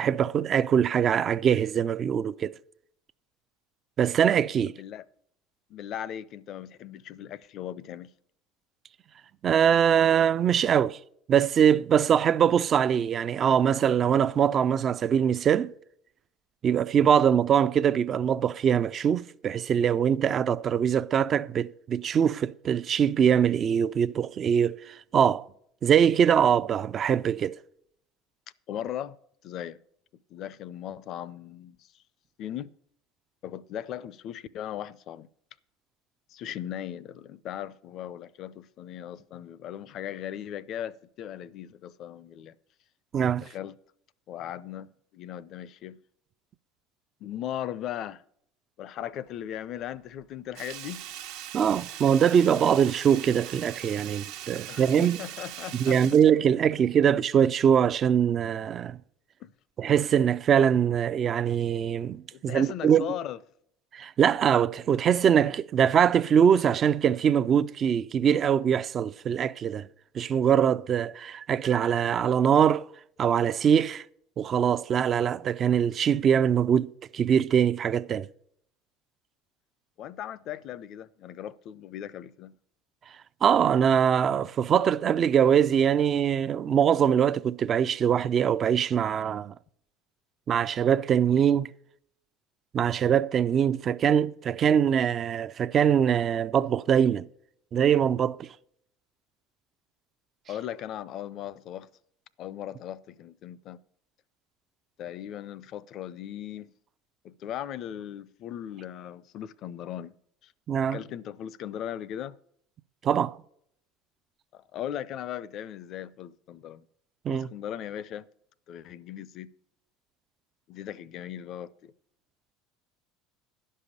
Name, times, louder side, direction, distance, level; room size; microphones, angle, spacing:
voice 1, 0.0-2.5 4.0-4.7 9.4-11.0 11.3-15.7 16.6-25.5 25.8-27.6 43.1-43.5 51.5-55.2 55.7-59.0 59.8-63.0 63.9-69.9 70.1-72.8 73.2-74.0 74.4-78.3 83.4-89.5 90.5-91.7 92.7-97.3 97.7-98.5 110.7-111.0 113.0-113.4 117.2-117.5, right 8 dB, 40° right, 0.5 m, -23 dB
voice 2, 4.6-5.1 5.7-8.1 28.7-29.2 29.4-29.8 30.3-31.9 32.4-32.7 33.4-35.3 36.3-42.5 43.4-43.8 44.3-46.0 47.2-48.2 48.8-51.1 54.7-56.0 59.4-59.5 62.3-63.4 80.0-82.5 100.5-101.9 102.4-103.8 105.0-106.7 107.2-110.2 110.4-110.5 110.9-112.4 114.5-116.9 117.3-118.3 118.7-119.5 120.7-121.9, left 10 dB, 55° left, 0.6 m, -38 dB
Sink (filling or washing), 50.5-57.1 57.4-57.5, right 11 dB, 70° right, 1.0 m, -41 dB
11.5 x 5.5 x 8.4 m
hypercardioid pair, 80°, 0 cm